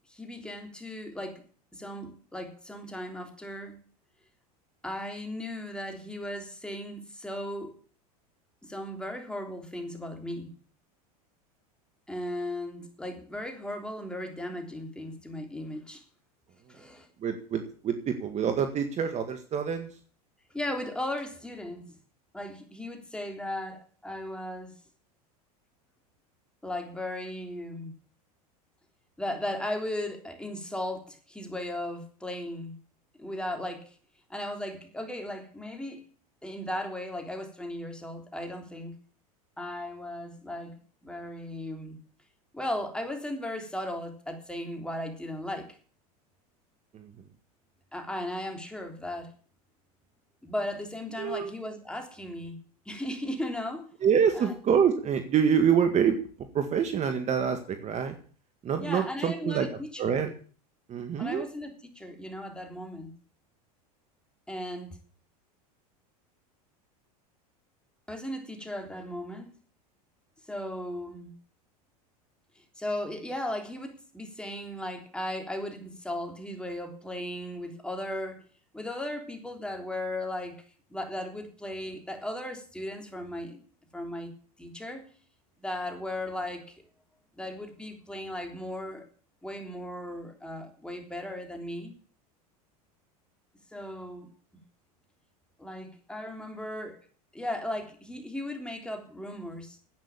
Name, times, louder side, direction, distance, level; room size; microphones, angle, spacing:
voice 1, 0.1-1.4 1.7-3.8 4.8-7.8 8.6-10.5 12.1-16.0 16.7-17.1 20.5-22.0 22.3-24.8 26.6-27.9 29.2-32.8 33.2-33.9 34.3-36.1 36.4-39.0 39.6-42.0 42.5-45.8 47.9-49.3 50.4-52.6 52.8-53.9 54.3-54.5 58.8-60.3 61.2-63.1 64.5-65.0 68.1-69.6 70.4-71.3 72.5-78.4 78.7-80.6 80.9-83.6 83.9-84.3 84.6-85.1 85.6-86.8 87.4-89.1 89.4-91.9 93.7-94.3 95.6-97.0 97.3-99.8, left 1 dB, 5° left, 3.4 m, -36 dB
voice 2, 17.2-19.9 46.9-47.0 51.2-51.5 54.0-56.2 56.5-58.1 58.6-59.7 60.0-60.3 60.9-61.4, right 7 dB, 35° right, 1.8 m, -26 dB
10.5 x 9.0 x 8.7 m
hypercardioid pair, 100°, 20 cm